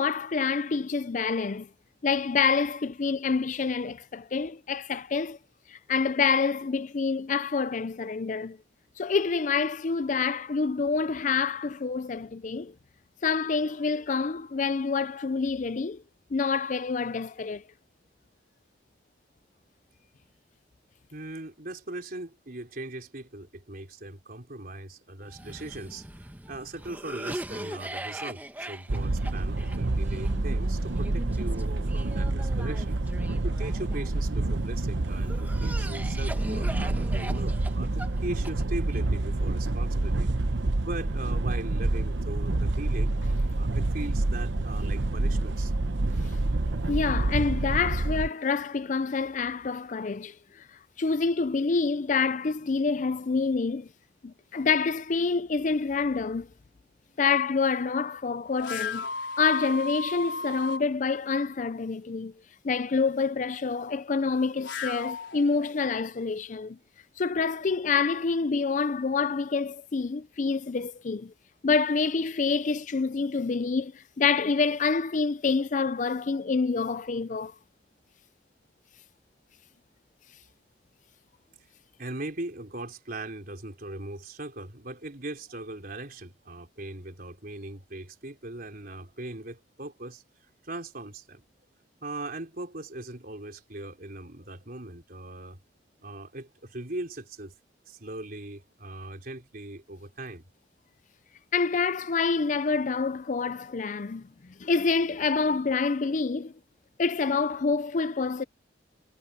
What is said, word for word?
God's plan teaches balance, like balance between ambition and expectant acceptance, and a balance between effort and surrender. So it reminds you that you don't have to force everything. Some things will come when you are truly ready, not when you are desperate. Hmm, desperation yeah, changes people. It makes them compromise, uh, rush decisions, uh, settle for less than uh, the deserve. So God's plan often delay things to protect you from that desperation, to teach you patience before blessing, and to teach you self-worth, and you know, uh, to teach you stability before responsibility. But uh, while living through the delay, uh, it feels that uh, like punishments. Yeah, and that's where trust becomes an act of courage. Choosing to believe that this delay has meaning, that this pain isn't random, that you are not forgotten. Our generation is surrounded by uncertainty, like global pressure, economic stress, emotional isolation. So, trusting anything beyond what we can see feels risky. But maybe fate is choosing to believe that even unseen things are working in your favor. And maybe a God's plan doesn't to remove struggle, but it gives struggle direction. Uh, pain without meaning breaks people, and uh, pain with purpose transforms them. Uh, and purpose isn't always clear in um, that moment. Uh, uh, it reveals itself slowly, uh, gently over time. And that's why never doubt God's plan. Isn't about blind belief, it's about hopeful perseverance.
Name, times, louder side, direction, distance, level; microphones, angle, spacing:
voice 1, 0.0-1.7 2.0-5.4 5.7-8.6 9.0-12.7 13.2-16.0 16.3-17.6 46.9-50.4 51.0-53.9 54.2-56.5 57.2-59.1 59.4-62.3 62.6-66.8 67.2-71.3 71.6-77.5 101.5-104.3 104.6-106.5 107.0-108.4, left 4 dB, 45° left, 0.5 m, -27 dB
voice 2, 21.1-26.1 26.5-33.0 33.4-40.3 40.8-43.1 43.6-45.7 82.0-90.2 90.6-91.4 92.0-95.6 96.0-97.5 97.9-100.4, right 2 dB, 50° right, 4.1 m, -39 dB
Cough, 25.3-34.5 35.1-39.0, right 1 dB, 10° right, 1.4 m, -40 dB
sound 1, 28.9-48.3, right 2 dB, 75° right, 0.9 m, -28 dB
sound 2, 58.6-60.8 64.4-66.1, left 4 dB, 85° left, 4.0 m, -35 dB
head